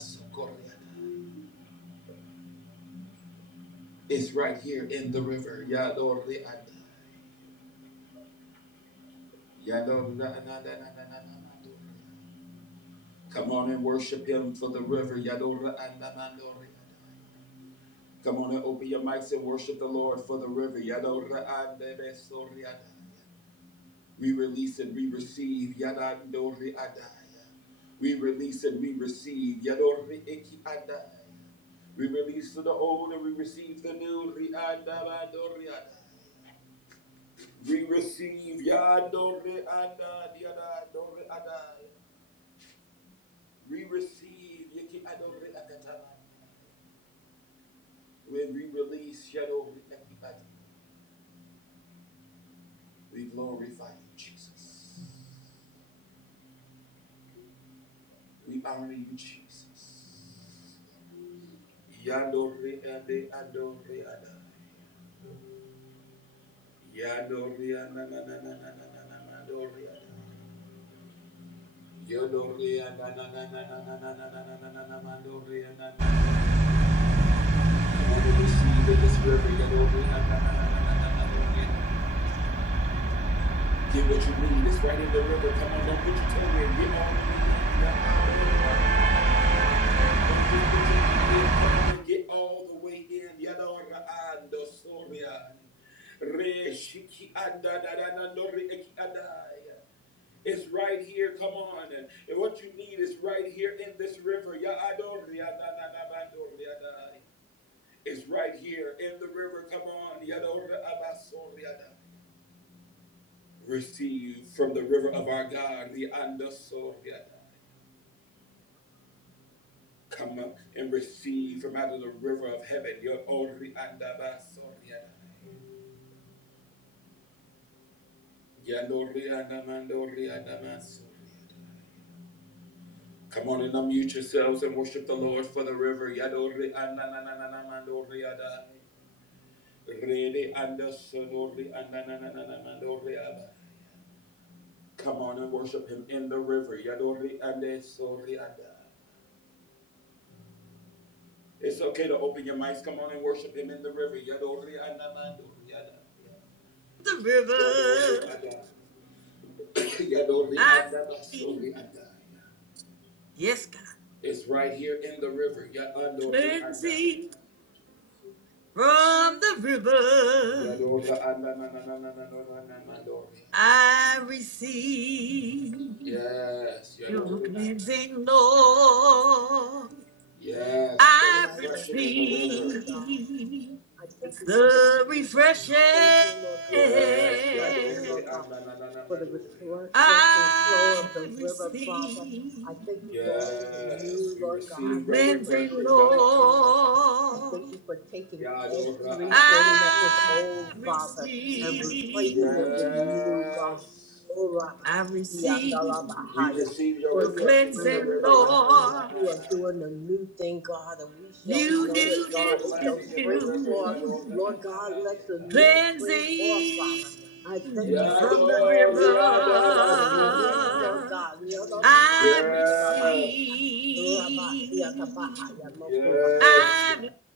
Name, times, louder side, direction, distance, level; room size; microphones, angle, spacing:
voice 1, 4.1-6.5 9.7-10.7 13.3-16.5 18.3-22.7 24.2-26.9 28.0-29.9 30.7-31.0 32.0-32.4 32.7-33.3 33.6-35.8 37.6-41.6 43.7-44.0 44.5-44.6 45.1-45.3 48.3-49.1 49.3-49.6 53.1-53.7 58.5-59.1 62.0-64.1 67.0-68.5 69.5-69.7 72.1-74.4 74.7-76.3 78.1-81.6 83.9-86.0 86.4-89.1 90.3-90.4 91.3-91.4 91.7-95.4 96.2-96.7 97.4-98.6 99.0-99.5 100.5-102.0 102.3-102.5 103.0-107.0 108.1-111.7 113.7-116.9 120.2-120.5 120.8-121.0 121.2-123.5 123.8-124.3 128.7-130.7 133.4-134.1 134.3-138.6 140.0-143.3 145.0-148.5 151.6-155.3 157.6-158.6 159.8-161.0 161.4-161.7 164.2-166.9 170.6-173.2 176.1-176.7 177.0-177.6 180.4-181.0 181.2-182.7 186.7-189.4 193.1-194.1 194.4-196.3 198.4-200.1 201.5-201.8 202.3-203.7 206.3-207.5 207.8-209.5 211.8-212.8 213.1-214.2 214.4-215.0 217.8-220.6 221.6-221.8 222.2-223.3 225.9-226.6, left 1 dB, 85° left, 3.8 m, -30 dB
sound 1, 76.0-91.9, right 2 dB, 40° right, 1.4 m, -23 dB
voice 2, 157.0-158.3 160.6-160.8 161.3-161.9 163.4-163.9 166.3-167.3 168.8-170.8 173.5-176.2 177.1-180.0 181.0-183.8 184.5-188.2 189.9-192.9 194.8-197.8 199.3-203.1 204.8-206.3 207.2-209.2 211.4-214.6 215.5-221.2 221.8-222.7 222.9-225.7 226.4-227.1, right 5 dB, 75° right, 0.7 m, -22 dB
voice 3, 181.4-181.8 182.2-183.2 184.2-184.3 184.6-184.7 185.1-185.2 185.9-186.6 187.6-188.4 189.1-192.3 192.6-193.0 193.3-195.0 195.7-195.8 196.4-196.7 197.5-203.8 204.3-205.0 205.3-206.7 207.1-208.5 208.8-213.0 213.2-213.9 214.3-217.1 217.4-218.4 218.6-219.6 219.9-222.3 222.7-223.1 224.0-226.1 226.6-226.7, equal, 15° right, 1.3 m, -33 dB
8.8 x 4.9 x 7.1 m
head